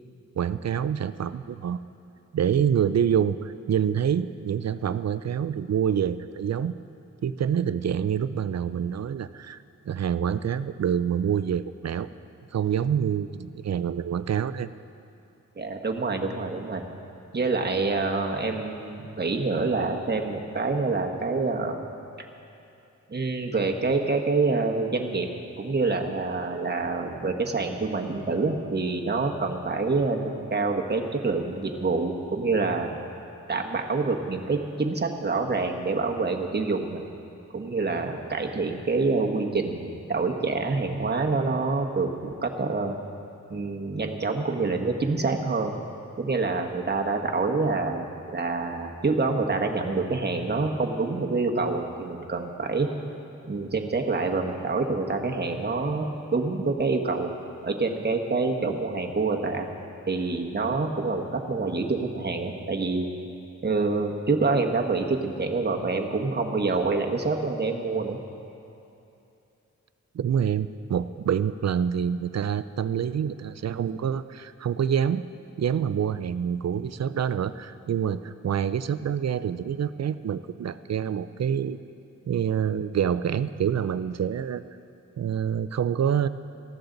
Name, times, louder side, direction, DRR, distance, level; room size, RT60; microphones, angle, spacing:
voice 1, 0.4-1.8 2.3-6.7 7.2-9.6 9.9-12.1 12.5-14.7 70.1-75.2 75.6-81.8 82.3-84.6 85.2-86.3, right 8 dB, 60° right, 13 dB, 0.5 m, -26 dB
voice 2, 15.6-16.8 17.3-21.8 23.1-25.3 25.6-33.0 33.5-37.0 37.5-43.0 43.5-45.8 46.2-48.1 48.3-52.9 53.4-56.1 56.3-57.3 57.6-59.7 60.1-63.1 63.6-68.2, right 3 dB, 35° right, 2 dB, 1.2 m, -26 dB
18.5 x 14.0 x 3.9 m, 2.8 s
wide cardioid pair, 115°, 29 cm